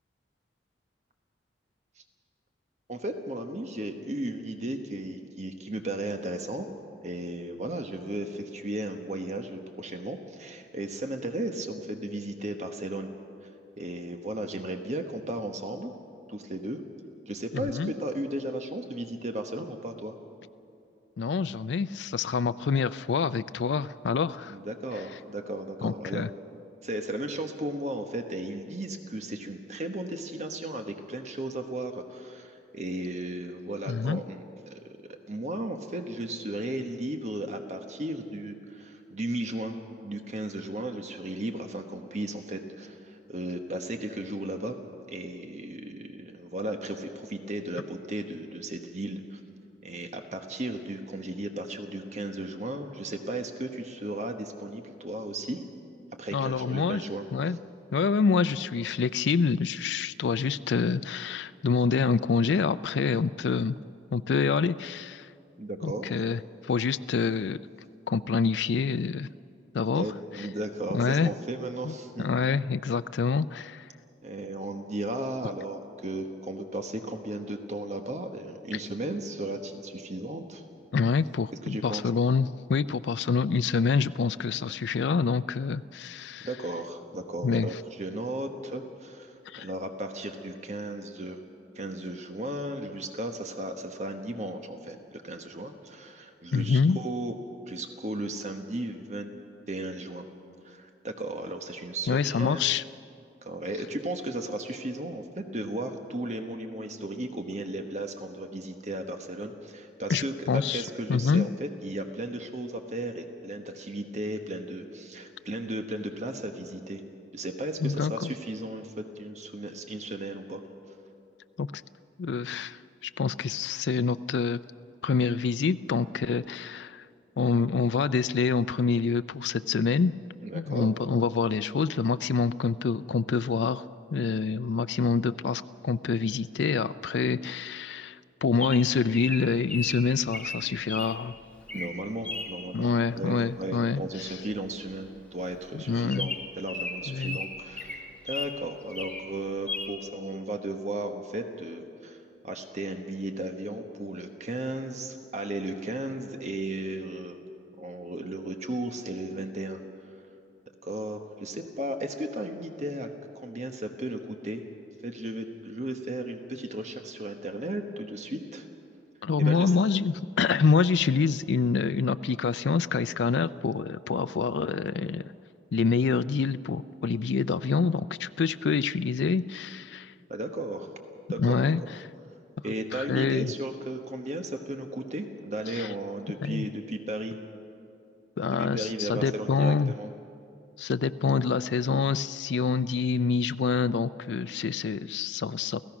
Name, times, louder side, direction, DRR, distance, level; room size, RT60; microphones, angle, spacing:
voice 1, 2.9-6.7 7.0-13.1 13.4-13.5 13.8-15.9 16.3-16.8 17.3-20.2 24.5-26.3 26.8-35.0 35.3-39.8 40.0-44.8 45.1-49.4 49.8-55.6 56.2-57.2 65.6-66.1 69.9-72.3 74.2-80.6 81.6-82.0 86.4-91.4 91.7-97.3 97.7-99.3 99.7-100.3 100.6-102.6 103.4-117.0 117.3-120.6 130.4-130.9 141.7-157.4 157.8-159.8 160.8-163.1 163.3-164.6 165.0-168.7 169.4-169.7 170.4-170.5 180.3-180.9 181.3-182.0 182.6-187.4 188.5-190.1, right 1 dB, 40° right, 6 dB, 1.1 m, -35 dB
voice 2, 17.5-17.9 21.2-24.6 25.8-26.3 33.9-34.2 56.3-57.0 57.3-57.6 57.9-63.8 64.1-65.3 65.8-67.6 68.1-69.3 69.7-70.1 70.4-70.5 70.9-71.3 71.8-71.9 72.2-73.9 78.7-78.8 80.9-86.5 87.4-87.8 89.5-89.7 96.5-97.0 102.1-102.8 110.1-110.8 111.1-111.5 117.8-118.3 121.6-121.7 122.2-124.6 125.0-127.0 127.4-130.1 130.5-133.8 134.1-141.3 142.7-144.4 145.7-146.3 147.1-147.4 169.2-175.2 175.7-180.1 181.4-182.0 182.9-183.5 185.7-185.9 186.4-186.7 188.4-189.9 190.8-195.8, left 5 dB, 80° left, 13 dB, 0.4 m, -26 dB
Bird vocalization bird call bird song, 138.6-141.1 141.6-141.9 142.2-142.5 144.0-144.2 144.5-144.6 144.9-145.1 145.5-145.6 146.1-148.5 148.9-149.3 149.7-149.9, left 3 dB, 5° left, 1.8 m, -35 dB
29.5 x 16.0 x 6.1 m, 2.5 s
head